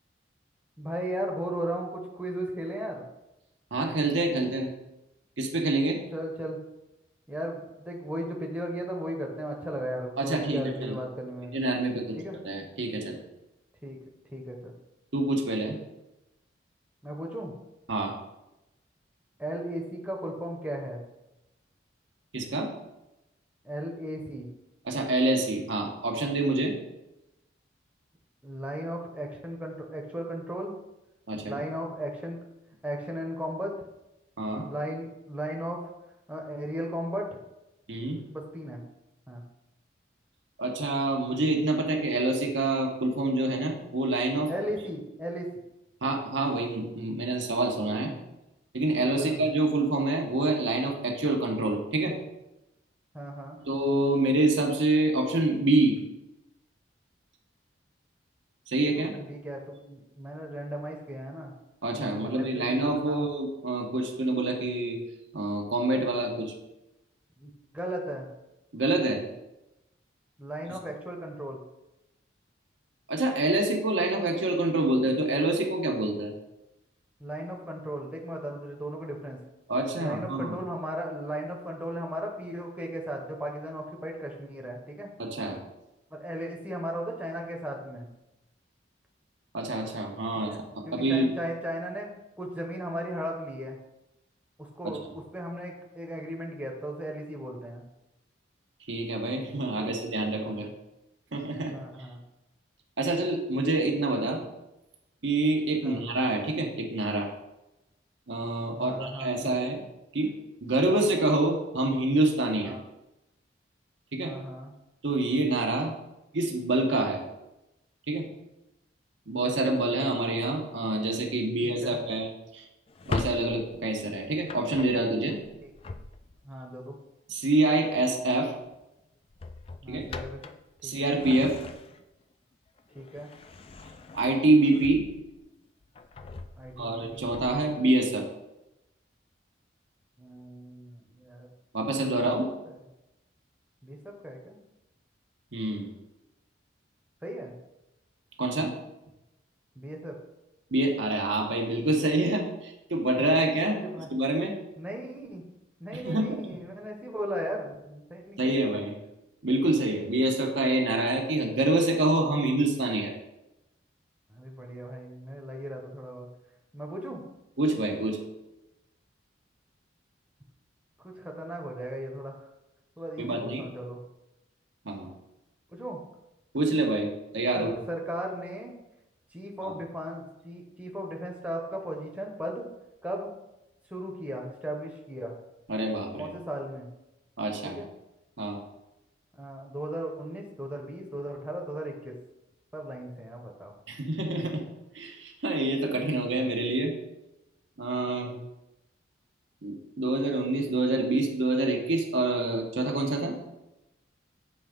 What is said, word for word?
भाई यार बोर हो रहा हूँ, कुछ क्विज विज खेलें यार। हाँ, खेलते हैं खेलते हैं। किस पे खेलेंगे? चल चल। यार देख, वही जो पिछली बार किया था वही करते हैं, अच्छा लगा यार, अच्छा दोस्त ठीक यार है, से चल। बात करने में। इंडियन आर्मी पे कुछ ठीक है। करते हैं, ठीक है चल। ठीक है ठीक है चल। तू पूछ पहले। मैं पूछूं। हाँ। एल ए सी का फुल फॉर्म क्या है? किसका? एल ए सी। अच्छा, एल एस सी, हाँ। ऑप्शन दे मुझे। Line of action control, actual control. अच्छा। Line of action, action and combat. हाँ। Line line of aerial combat. हम्म। बस तीन है। हाँ। अच्छा, मुझे इतना पता है कि एल ओ सी का फुल फॉर्म जो है ना, वो line of. L A C. L A सी। हाँ हाँ, वही म- मैंने सवाल सुना है। लेकिन एल ओ सी का हाँ जो फुल फॉर्म है वो है लाइन ऑफ एक्चुअल कंट्रोल, ठीक है। हाँ हाँ। तो मेरे हिसाब से ऑप्शन बी सही है क्या? ऑप्शन बी क्या है तो? मैंने रेंडमाइज किया है ना। अच्छा, मतलब ये लाइन ऑफ एक्चुअली हाँ। कुछ तूने बोला कि कॉम्बैट वाला कुछ गलत है। गलत है। Line of actual control. अच्छा, एल एस सी को लाइन ऑफ एक्चुअल कंट्रोल बोलता है, तो एल ओ सी को क्या बोलता है? लाइन ऑफ कंट्रोल देख, मैं बता दूं तुझे दोनों का डिफरेंस। अच्छा लाइन ऑफ हाँ। कंट्रोल हमारा, लाइन ऑफ कंट्रोल है हमारा पी ओ के के साथ, जो पाकिस्तान ऑक्यूपाइड कश्मीर है, ठीक है। अच्छा और एल ए सी हमारा होता है चाइना के साथ में। अच्छा अच्छा, हाँ। ठीक है, क्योंकि अभी। चाइ, चाइ, चाइना ने कुछ जमीन हमारी हड़प ली है। उसको, अच्छा, उस पे हमने एक, एक एग्रीमेंट किया था, उसे एल ए सी बोलते हैं। ठीक है भाई। आगे से ध्यान रखूंगा। हाँ हाँ अच्छा चल, मुझे इतना बता कि एक हाँ नारा है, ठीक है, एक नारा। अ, और हाँ नारा हाँ ऐसा है कि गर्व से कहो हम हिंदुस्तानी हैं, हाँ ठीक है। हाँ हाँ तो ये नारा किस बल का है? ठीक है। बहुत सारे बल हैं हमारे यहाँ, अ, जैसे कि ठीक है। बी एस एफ है। बहुत सारे अलग अलग कई सारे हैं, ठीक है। ऑप्शन दे रहा हूं तुझे। ठीक। हाँ दो दो। सी आई एस एफ, ठीक हाँ है। C R. ठीक सी है। आर पी एफ, ठीक है। I T B P, I T B और पी। चौथा है बी एस एफ। यार वापस से दोहराओ। बीएसएफ का है। बीएसएफ का है क्या? हम्म। सही है। कौन सा? बीएसएफ। बी अरे हाँ भाई, बिल्कुल सही है। तू पढ़ रहा है क्या मुझे पता। इसके बारे में? नहीं नहीं नहीं नहीं, मैंने ऐसे ही बोला यार। सही नहीं सही है किया। भाई, बिल्कुल सही है। बी एस एफ का ये नारा है कि गर्व से कहो हम हिंदुस्तानी है। अरे बढ़िया भाई, मेरे लग ही रहा था थोड़ा बहुत। मैं पूछूं। पूछ भाई पूछ। कुछ खतरनाक हो जाएगा ये थोड़ा, थोड़ा कोई इजी बात पूछता नहीं। हूँ चलो। हाँ, पूछूं। पूछ ले भाई, तैयार सर, हूँ। सरकार ने चीफ ऑफ हाँ। Defence, chief of defence staff का पोजीशन, पद कब शुरू किया, स्टैब्लिश किया? अरे बाप रे। कौन से साल में? अच्छा। ठीक है। हाँ। दो हजार उन्नीस, दो हजार बीस, दो हजार अठारह, दो हजार इक्कीस। सब लाइन से हैं, आप बताओ। हाँ, ये तो कठिन हो गया मेरे लिए। दो हजार उन्नीस, दो हजार बीस, दो हजार इक्कीस, और चौथा कौन सा था?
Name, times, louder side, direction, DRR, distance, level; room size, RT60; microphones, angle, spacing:
voice 1, 0.8-3.0 6.1-6.6 7.3-11.5 12.2-12.4 13.8-14.0 14.3-14.7 17.0-17.5 19.4-21.0 23.6-24.5 28.4-30.7 31.4-32.4 32.8-33.7 34.6-35.9 36.3-37.3 38.3-38.8 39.3-39.4 44.5-45.5 48.0-48.2 49.1-49.4 53.1-53.6 58.9-61.5 61.9-63.3 67.4-68.3 70.4-71.6 77.2-79.4 80.0-85.1 86.1-88.1 90.3-90.6 90.8-92.1 92.4-93.8 94.6-97.8 99.7-99.9 100.4-100.6 101.7-102.2 105.8-106.0 108.7-109.7 112.6-112.8 114.2-114.8 121.6-122.0 125.6-125.7 126.4-127.0 129.8-130.5 130.8-131.1 132.9-133.3 136.6-137.3 140.2-141.5 142.1-142.7 143.8-144.6 147.2-147.5 149.8-150.2 153.6-154.1 154.8-155.4 155.8-158.7 164.3-166.3 166.7-167.2 171.0-172.5 173.0-174.0 175.7-176.0 177.5-178.7 179.3-182.6 183.0-183.3 183.9-185.3 186.1-186.9 187.6-187.9 189.3-192.1 192.7-193.7 198.1-198.4, right 1 dB, 10° right, 0 dB, 0.8 m, -36 dB
voice 2, 3.7-4.7 5.4-6.0 10.2-10.9 11.5-12.2 12.4-13.2 15.1-15.8 17.9-18.1 22.3-22.7 24.8-26.7 31.3-31.6 34.4-34.7 37.9-38.2 40.6-44.5 46.0-48.1 48.7-52.2 53.7-56.0 58.7-59.1 61.8-65.0 65.3-66.5 68.7-69.2 73.1-76.4 79.7-80.5 85.2-85.6 89.5-91.3 94.8-94.9 98.9-100.7 101.3-101.8 103.0-104.4 105.2-107.3 108.3-109.8 110.1-110.3 110.6-112.7 114.1-114.3 115.0-115.9 116.3-117.2 118.1-118.3 119.3-122.6 123.1-125.4 127.3-128.5 129.9-130.0 130.8-131.5 134.1-135.0 136.8-138.2 141.7-142.5 145.5-145.9 148.4-148.7 150.7-153.8 154.1-154.5 155.9-156.4 158.4-159.0 159.4-163.1 167.6-168.2 173.2-173.7 174.8-175.1 176.5-177.7 179.6-179.7 185.7-186.3 187.4-187.8 188.4-188.6 193.9-194.6 194.9-196.9 197.8-198.4 199.6-203.4, right 2 dB, 85° right, 1 dB, 1.1 m, -27 dB
Drawer open or close, 122.9-126.5 128.0-128.3 128.7-128.8 129.3-132.2 132.7-135.4 135.8-137.8, left 3 dB, 30° left, 0.3 m, -40 dB
7.6 x 3.4 x 5.1 m, 0.94 s
head